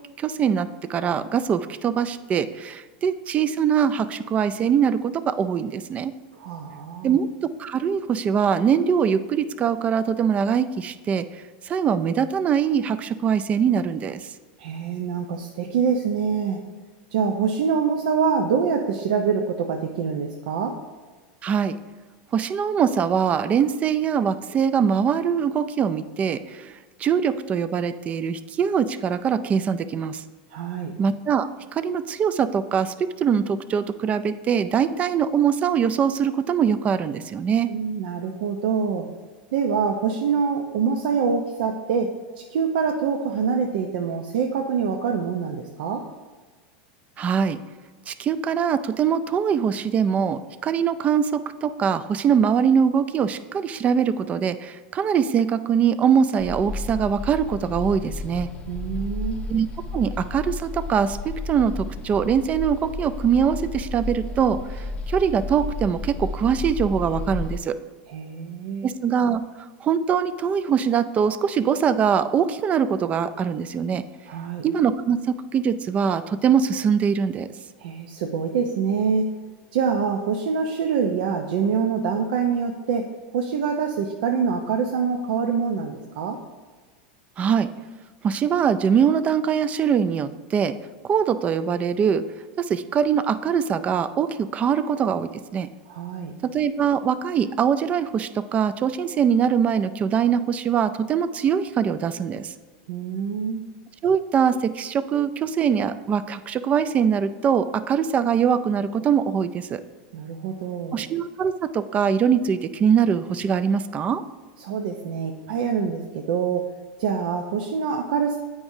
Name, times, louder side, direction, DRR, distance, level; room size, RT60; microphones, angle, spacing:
voice 1, 0.2-6.1 7.0-11.2 11.6-14.3 21.4-21.8 22.3-30.2 31.0-37.7 47.2-47.6 48.1-58.5 59.5-59.7 59.9-67.7 68.8-69.4 69.8-74.0 74.6-77.5 87.4-87.7 88.2-90.7 91.1-92.2 92.6-95.7 96.4-102.5 104.0-109.8 110.9-114.2, right 7 dB, 25° right, 13 dB, 0.3 m, -22 dB
voice 2, 6.3-7.1 14.6-16.6 17.1-20.7 30.5-30.9 37.7-39.1 39.5-46.1 58.7-59.5 68.1-68.9 74.3-74.6 77.8-79.3 79.7-83.1 83.3-86.4 95.9-96.3 102.9-103.6 110.1-111.1 114.6-116.7 117.0-118.4, right 6 dB, 75° right, 3 dB, 0.6 m, -25 dB
sound 1, 56.4-67.6, left 2 dB, 25° left, 0.6 m, -32 dB
8.7 x 4.7 x 2.7 m, 1.4 s
supercardioid pair, 125°, 5 cm